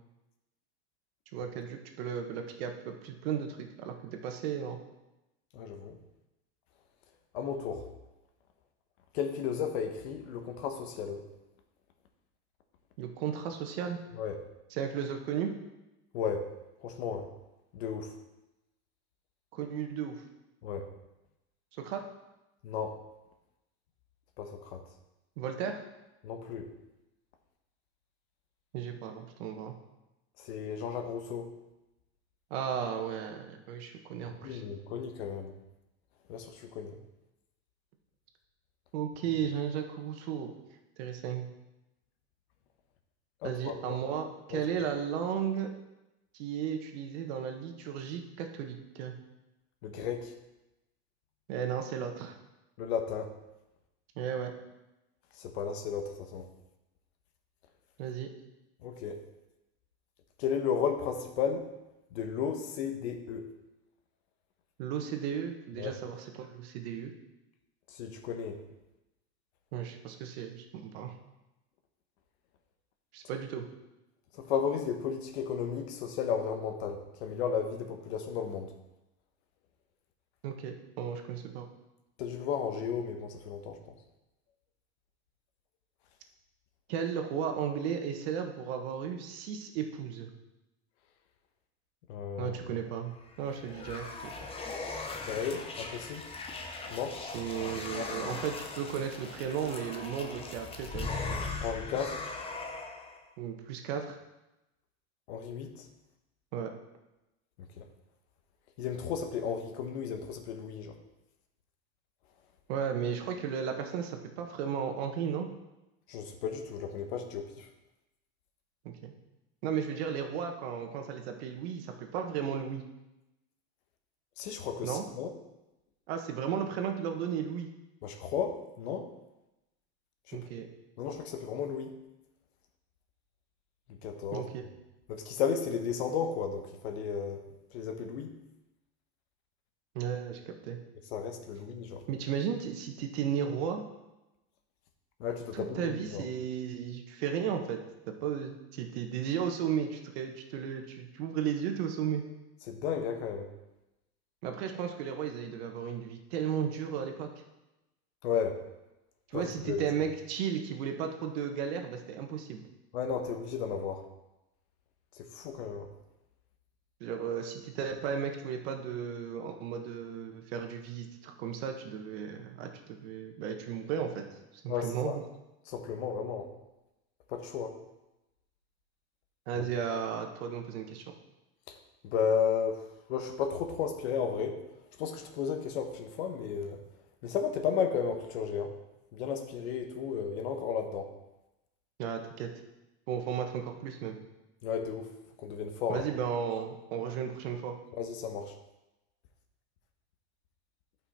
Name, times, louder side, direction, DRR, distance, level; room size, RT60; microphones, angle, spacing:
voice 1, 1.3-4.8 13.0-14.0 14.7-15.5 19.5-20.2 21.8-22.0 25.4-25.8 28.7-29.7 32.5-34.6 38.9-40.6 41.0-41.4 43.4-45.7 46.3-49.1 51.5-52.4 54.2-54.5 58.0-58.3 64.8-67.1 69.7-71.2 73.1-73.7 80.4-81.6 86.9-90.3 92.4-93.1 93.4-94.3 97.2-101.4 103.4-104.2 106.5-106.7 112.7-115.5 118.8-119.1 119.6-122.8 124.8-125.1 126.1-127.7 130.3-130.7 134.3-134.6 139.9-140.8 142.1-143.8 145.5-147.8 148.1-152.2 154.4-157.3 159.3-162.7 167.0-174.2 174.6-175.2 179.5-181.0 192.0-192.5 193.1-194.2 195.9-197.7, right 8 dB, 70° right, 4 dB, 1.5 m, -35 dB
voice 2, 5.5-6.0 7.3-7.8 9.1-11.2 14.1-14.4 16.1-16.5 16.8-17.3 17.7-18.1 20.6-20.9 22.6-22.9 24.4-24.8 26.2-26.7 30.4-31.5 34.4-35.5 36.3-37.0 43.4-44.0 44.5-44.6 49.8-50.3 52.8-53.3 55.4-56.5 58.8-59.2 60.4-61.6 62.1-63.5 65.8-65.9 67.9-68.6 74.4-78.7 82.2-83.8 92.1-92.6 95.2-96.2 96.9-97.2 97.9-98.4 101.6-102.2 105.3-105.9 107.8-107.9 108.8-110.9 116.1-117.7 124.4-125.3 128.0-129.1 130.3-130.4 131.0-131.9 134.0-134.5 135.1-137.4 137.7-138.3 141.1-142.0 145.2-146.2 152.7-153.5 158.2-158.6 159.3-159.8 162.9-164.0 165.2-165.9 174.7-175.2 175.7-176.5 177.3-177.7 181.7-181.8 182.0-182.8 183.1-184.6 185.0-186.8 187.2-188.7 189.1-191.1 194.6-195.1 195.4-196.0 198.0-198.5, left 7 dB, 75° left, 6 dB, 1.3 m, -34 dB
sound 1, 93.2-103.2, left 3 dB, 15° left, 0.9 m, -39 dB
12.0 x 5.6 x 4.3 m, 0.95 s
supercardioid pair, 140°, 33 cm